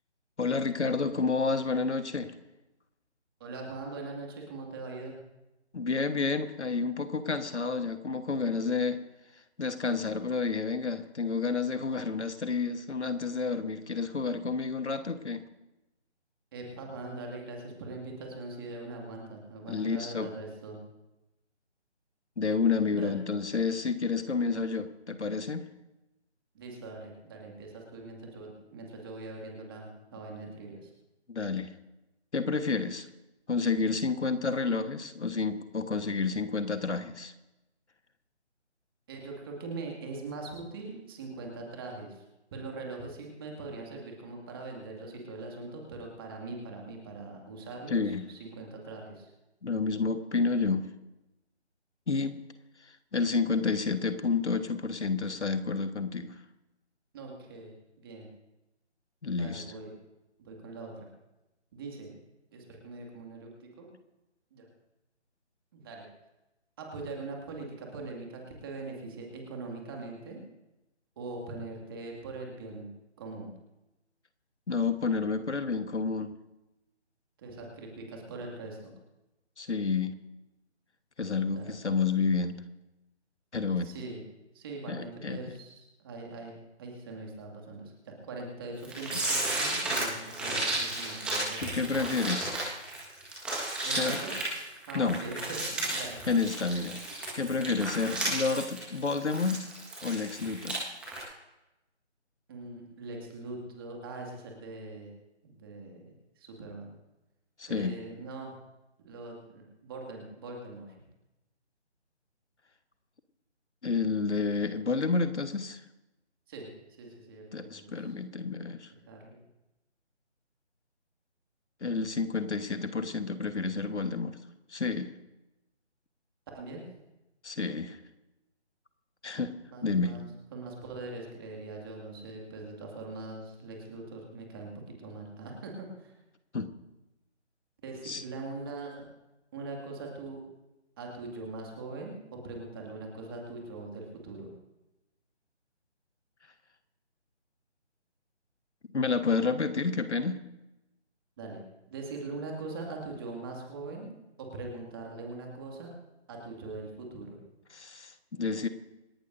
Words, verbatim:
Hola Ricardo, ¿cómo vas? Buenas noches. Hola Juan, buenas noches, ¿cómo te ha ido? Bien, bien, ahí un poco cansado, ya como con ganas de descansar, pero dije, venga, tengo ganas de jugar unas trivias una antes de dormir. ¿Quieres jugar conmigo un rato? ¿O qué? Epa Juan, dale, gracias por la invitación, sí de una, aguanta, aguanta Listo, el resto. de una, mi bro. Dale, Entonces, si quieres, comienzo yo, ¿te parece? listo, dale, dale, empiezas tú mientras yo, mientras yo voy abriendo la, la vaina de trivias. Dale. ¿Qué prefieres? ¿Conseguir cincuenta relojes o, cin- o conseguir cincuenta trajes? Eh, yo creo que me es más útil cincuenta trajes, pues los relojes sí me podrían servir como para venderlos y todo el asunto, pero para mí, para mí, para usarlos, Sí, cincuenta trajes. lo mismo opino yo. Y el cincuenta y siete punto ocho por ciento está de acuerdo contigo. Ok, bien, dale, Listo. voy, voy con la otra. Dice, espero que me dé como un eructico. Ya. Dale. Apoyar una política polémica que te beneficie económicamente o oponerte por el bien común. No, ponerme por el bien común. Te sacrificas por el resto. Sí, que es algo que Dale. estamos viviendo. Pero bueno. Sí, sí, eh, igualmente eh, pues ahí, ahí, ahí se me estaba pasando eso. Ya, cuarenta y ocho punto siete por ciento sí, sí, definitivamente ¿Qué apoya. prefieres? Ser... ¿Esta? Ah, No, ok, dale. en esta, mira. ¿Qué prefieres? ¿Ser Lord Voldemort o Lex Luthor? Mm, Lex Luthor, ah, ese es el de, de Superman. Eh, Sí, no, lo, Voldem- Voldemort. el de Voldemort entonces. Sí, sí, sí, sí, el Entonces, Voldemort. permíteme ver. De Harry. El cincuenta y siete por ciento prefiere ser Voldemort. Sí, También, sí. más, Dime. más, con más poderes, creería yo, no sé, pues de todas formas, Lex Luthor me cae un poquito mal. Ah, decirle a una, una cosa a tu, a tu yo más joven o preguntarle una cosa a tu yo del futuro. ¿Me la puedes repetir? Qué pena. Dale, decirle una cosa a tu yo más joven o preguntarle una cosa a tu yo del futuro.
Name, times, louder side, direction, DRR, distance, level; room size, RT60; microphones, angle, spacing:
voice 1, 0.4-2.3 5.7-9.0 9.6-15.5 19.7-20.3 22.4-25.7 31.3-31.7 32.3-33.1 33.5-37.3 47.9-48.2 49.6-50.9 52.1-52.4 53.1-56.4 59.2-59.7 74.7-76.3 79.6-80.1 81.2-82.6 83.5-83.9 84.9-85.4 91.6-92.6 93.8-94.2 94.9-95.2 96.3-97.0 97.4-99.7 100.0-100.8 107.6-107.9 113.8-115.8 117.5-118.9 121.8-124.4 124.7-125.1 127.4-128.0 129.2-129.5 129.8-130.2 136.5-136.7 138.0-138.2 148.9-150.4 157.7-158.7, left 4 dB, 75° left, 9 dB, 1.4 m, -30 dB
voice 2, 3.4-5.2 16.5-20.8 22.9-23.1 26.5-30.9 39.1-42.2 42.5-49.3 57.1-57.7 58.0-58.3 59.4-59.9 60.4-61.1 61.7-62.1 62.5-63.9 64.5-64.7 65.7-66.0 66.8-70.4 71.2-72.9 73.2-73.5 77.4-78.9 81.5-81.7 83.8-84.2 84.5-86.5 86.8-91.8 93.8-94.5 94.9-96.2 102.5-105.1 105.4-106.9 107.7-108.6 109.0-111.0 116.5-116.7 117.0-118.1 119.1-119.4 126.5-126.8 129.7-134.7 135.0-136.1 137.8-139.0 139.5-140.4 141.0-144.5 151.4-151.6 151.9-154.1 154.4-155.9 156.3-157.4, right 3 dB, 20° right, 0 dB, 2.2 m, -42 dB
sound 1, 88.8-100.8 101.0-101.2, right 2 dB, 5° right, 1.5 m, -33 dB
27.0 x 11.0 x 2.7 m, 0.98 s
figure-of-eight pair, 160°, 35 cm